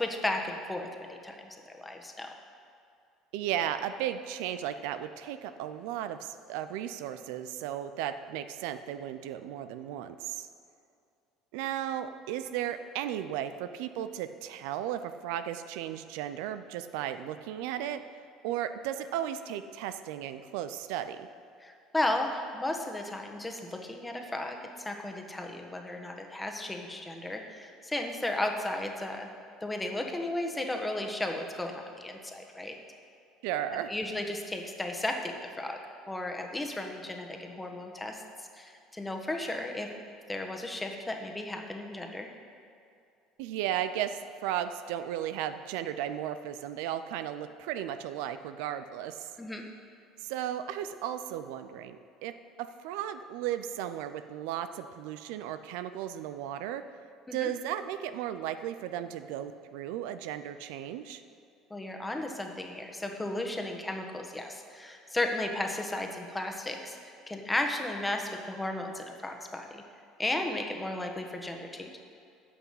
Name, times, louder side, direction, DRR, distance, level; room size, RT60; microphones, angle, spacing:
voice 1, 0.0-1.4 1.8-2.3 21.6-24.6 24.8-29.3 29.6-32.7 33.7-35.8 36.1-38.2 38.5-39.9 40.3-42.3 49.4-49.6 57.3-57.5 61.7-69.8 70.2-72.0, left 1 dB, 10° left, 3 dB, 1.3 m, -34 dB
voice 2, 3.3-10.5 11.5-18.0 18.4-21.3 33.4-33.9 43.4-49.3 50.2-52.3 52.6-56.8 57.3-61.2, right 11 dB, 80° right, 11 dB, 0.4 m, -35 dB
9.4 x 5.9 x 8.1 m, 2.5 s
supercardioid pair, 90°, 0 cm